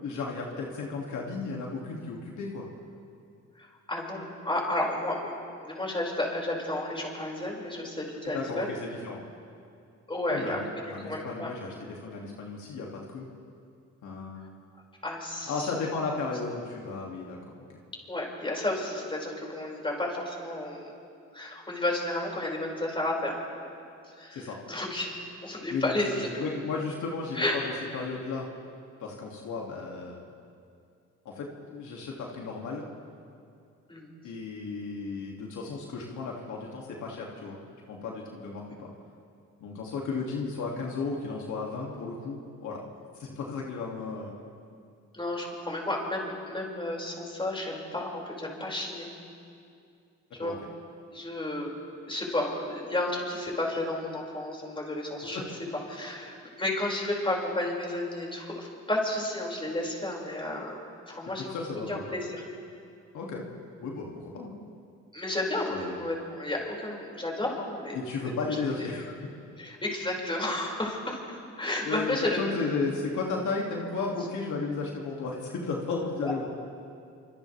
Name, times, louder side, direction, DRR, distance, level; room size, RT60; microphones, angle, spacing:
voice 1, 0.0-2.7 8.3-9.2 10.3-13.3 14.0-14.5 15.5-17.7 24.3-24.6 25.7-28.5 29.0-30.2 31.2-32.9 34.2-37.6 37.9-38.9 39.6-42.8 43.2-44.4 50.4-50.6 61.4-62.0 63.1-63.5 63.8-64.5 65.7-66.0 67.9-69.1 71.8-76.5, left 4 dB, 75° left, -2 dB, 2.8 m, -34 dB
voice 2, 3.6-5.3 5.6-8.7 10.1-10.6 11.0-11.5 15.0-15.7 18.1-20.9 21.3-23.4 24.1-25.1 25.4-26.3 27.3-27.6 33.9-34.1 45.1-49.1 50.4-50.5 51.1-51.7 52.1-55.5 55.9-60.8 61.1-61.5 61.9-62.4 65.1-67.9 69.6-72.4 76.2-76.3, left 1 dB, 15° left, -2 dB, 6.0 m, -32 dB
28.5 x 26.0 x 3.5 m, 2.5 s
cardioid pair, 90°, 30 cm